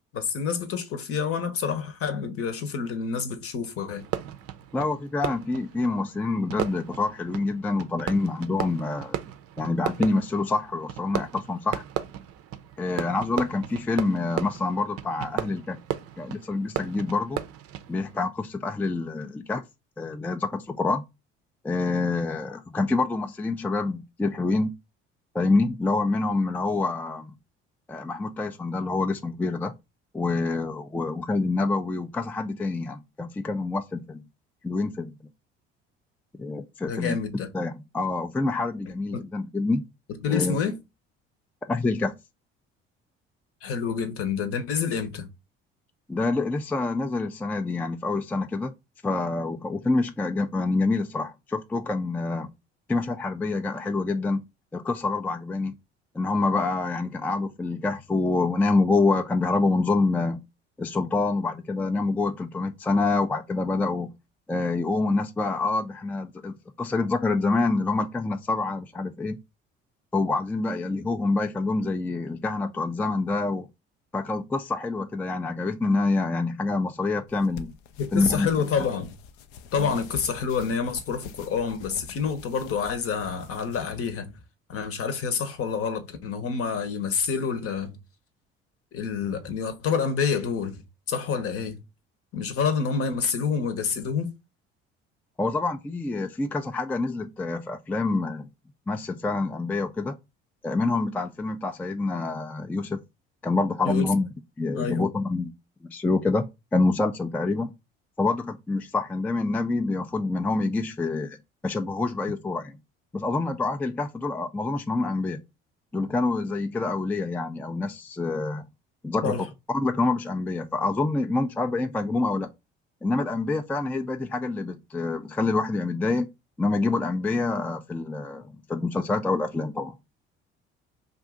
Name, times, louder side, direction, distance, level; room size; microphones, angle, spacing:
voice 1, 0.1-4.1 36.9-37.5 39.1-39.2 40.2-40.8 43.6-45.3 78.0-79.1 79.7-84.2 84.7-88.0 88.9-90.8 91.1-91.8 92.3-94.3 103.8-104.1 104.8-105.1 119.2-119.4, left 6 dB, 50° left, 0.8 m, -28 dB
Fireworks, 4.0-18.2, right 11 dB, 50° right, 0.5 m, -35 dB
voice 2, 4.7-9.2 9.6-11.8 12.8-15.8 16.2-17.4 17.9-19.6 20.0-21.0 21.6-24.7 25.3-27.3 27.9-29.7 30.1-34.3 34.6-35.2 36.4-37.2 37.5-39.8 40.3-40.6 41.7-42.1 46.1-48.7 49.0-52.5 52.9-54.4 54.7-55.7 56.1-60.4 60.8-64.1 64.5-69.4 70.1-73.7 74.1-77.7 78.1-78.7 79.8-79.9 95.4-98.5 98.9-100.2 100.6-103.0 103.4-105.5 105.8-106.5 106.7-107.7 108.2-111.4 111.6-112.7 113.1-115.4 115.9-118.6 119.0-119.5 119.7-122.5 123.0-126.3 126.6-129.9, left 3 dB, 5° left, 0.3 m, -26 dB
sound 1, 77.3-83.8, left 7 dB, 65° left, 0.5 m, -43 dB
2.6 x 2.5 x 3.6 m
hypercardioid pair, 60°, 31 cm